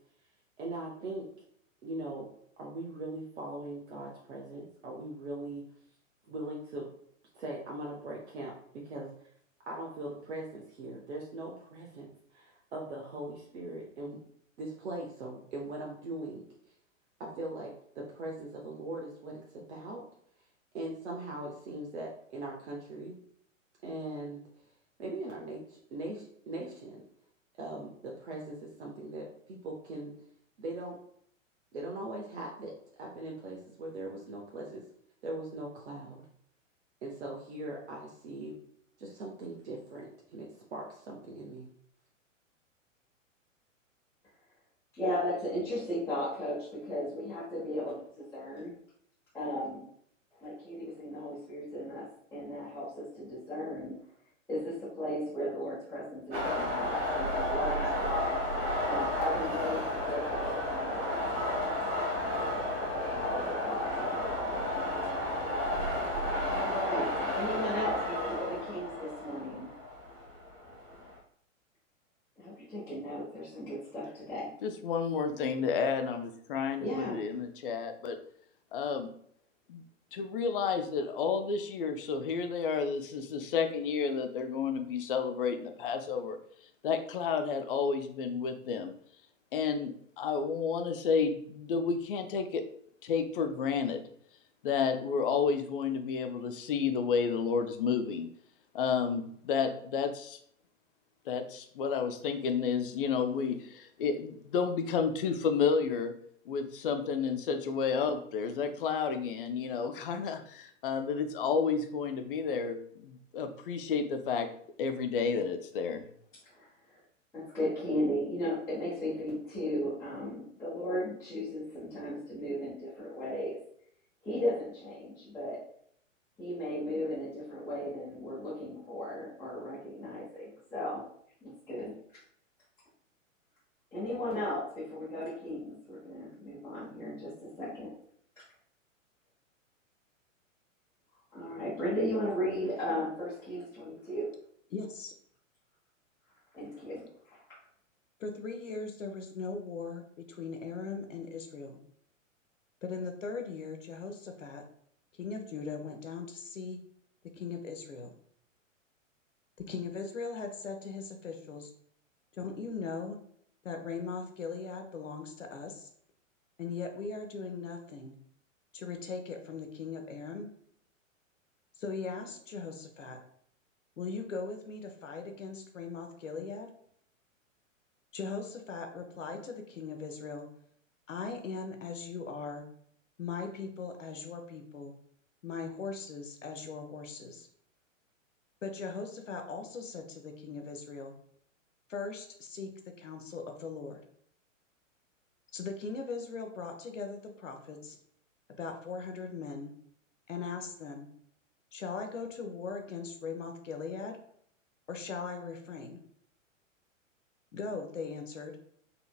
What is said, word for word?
And I think, you know, are we really following God's presence? Are we really willing to say, I'm going to break camp because I don't feel the presence here? There's no presence of the Holy Spirit in this place or in what I'm doing. I feel like the presence of the Lord is what it's about. And somehow it seems that in our country and maybe in our nat- nation, um, the presence is something that people can, they don't, they don't always have it. I've been in places where there was no presence, there was no cloud. And so here I see just something different, and it sparks something in me. Yeah, that's an interesting thought, Coach, because we have to be able to discern. Um, like Katie was saying, the Holy Spirit's in us, and that helps us to discern. Is this a place where the Lord's presence is? Anyone else before the Kings this morning? I hope you're taking notes. There's some good stuff today. Just one more thing to add. I was trying to yeah. put it in the chat, but um, to realize that all this year, so here they are, this is the second year that they're going to be celebrating the Passover. That cloud had always been with them. And I want to say that we can't take it take for granted that we're always going to be able to see the way the Lord is moving. Um, that that's that's what I was thinking is, you know, we it, don't become too familiar with something in such a way, oh, there's that cloud again, you know, kind of, uh, that it's always going to be there. Appreciate the fact every day that it's there. That's good, Candy. You know, it makes me think, too, um, the Lord chooses sometimes to move in different ways. He doesn't change, but he may move in a different way than we're looking for or recognizing. So, that's good. Anyone else before we go to Kings? We're going to move on here in just a second. All right, Brenda, you want to read um, First Kings twenty-two? Yes. Thank you. For three years there was no war between Aram and Israel. But in the third year, Jehoshaphat, king of Judah, went down to see the king of Israel. The king of Israel had said to his officials, "Don't you know that Ramoth Gilead belongs to us, and yet we are doing nothing to retake it from the king of Aram?" So he asked Jehoshaphat, "Will you go with me to fight against Ramoth Gilead?" Jehoshaphat replied to the king of Israel, "I am as you are, my people as your people, my horses as your horses." But Jehoshaphat also said to the king of Israel, "First seek the counsel of the Lord." So the king of Israel brought together the prophets, about four hundred men, and asked them, "Shall I go to war against Ramoth Gilead, or shall I refrain?" "Go," they answered,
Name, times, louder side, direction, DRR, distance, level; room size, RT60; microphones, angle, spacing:
voice 1, 0.6-1.3 1.8-2.3 2.6-5.6 6.3-6.9 7.3-9.1 9.7-14.2 14.6-16.4 17.2-20.0 20.7-23.1 23.8-24.4 25.0-27.0 27.6-30.1 30.6-31.0 31.7-32.7 33.0-34.8 35.2-36.3 37.0-38.6 39.0-41.7, right 2 dB, 55° right, -1 dB, 0.8 m, -40 dB
voice 2, 45.0-48.7 49.3-49.8 50.4-54.0 54.5-58.4 58.8-61.7 62.8-64.3 66.4-69.7 72.4-74.5 76.8-77.2 116.6-116.7 117.3-123.6 124.2-125.6 126.4-131.0 131.4-131.9 133.9-137.9 141.3-144.3 146.5-147.4, left 1 dB, 5° left, -11 dB, 1.0 m, -36 dB
sound 1, 56.3-71.2, left 1 dB, 20° right, 1.4 m, -32 dB
voice 3, 74.6-78.2 78.7-79.1 79.7-79.8 80.1-86.4 86.8-88.9 89.5-92.6 93.0-94.0 94.6-98.3 98.7-100.4 101.3-106.1 106.5-114.5 114.8-116.0, left 6 dB, 45° left, 7 dB, 0.4 m, -31 dB
voice 4, 144.7-145.1 148.2-151.8 152.8-154.6 155.1-156.8 157.3-158.1 159.6-161.7 162.3-163.2 163.6-165.9 166.6-168.1 168.7-170.5 171.8-173.2 174.0-176.7 178.1-180.5 181.1-182.6 183.2-184.9 185.4-187.5 188.6-191.1 191.9-192.7 193.0-194.0 195.5-198.0 198.5-199.7 200.3-201.1 201.7-204.2 204.9-206.0 207.5-208.6, left 5 dB, 70° left, 4 dB, 0.8 m, -39 dB
4.1 x 2.8 x 2.2 m, 0.65 s
figure-of-eight pair, 110°, 40 cm